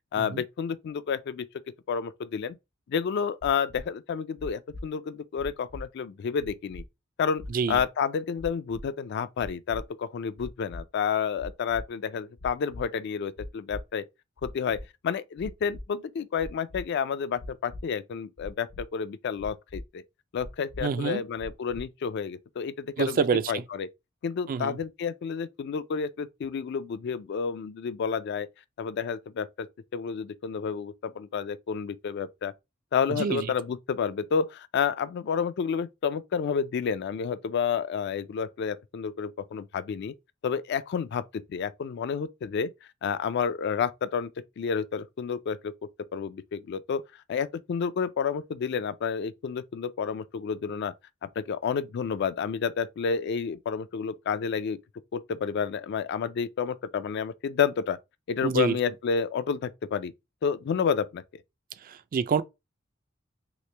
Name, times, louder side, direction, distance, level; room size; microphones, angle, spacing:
voice 1, 0.1-1.5 1.9-2.6 2.9-6.8 7.2-7.4 7.7-14.1 14.4-20.0 20.3-23.9 24.2-28.5 28.8-29.7 29.9-32.5 32.9-40.1 40.4-42.7 43.0-44.3 44.6-45.7 46.1-47.0 47.3-50.9 51.2-54.8 55.1-58.0 58.3-60.1 60.4-61.4, left 6 dB, 55° left, 0.3 m, -30 dB
sound 1, 3.4-3.8 4.4-4.8 5.4-5.8 6.4-6.8 7.4-7.8 8.4-8.8 9.4-9.8 10.4-10.8 11.4-11.8 12.4-12.8 13.4-13.8 14.4-14.8 15.4-15.8 16.4-16.8 17.4-17.8 18.4-18.8 19.4-19.8 20.4-20.8 21.4-21.8, left 1 dB, 75° left, 0.7 m, -40 dB
voice 2, 20.8-21.2 23.0-23.4 24.5-24.8 33.2-33.4 58.4-58.7 61.9-62.4, right 5 dB, 45° right, 0.3 m, -26 dB
3.1 x 2.8 x 3.2 m
head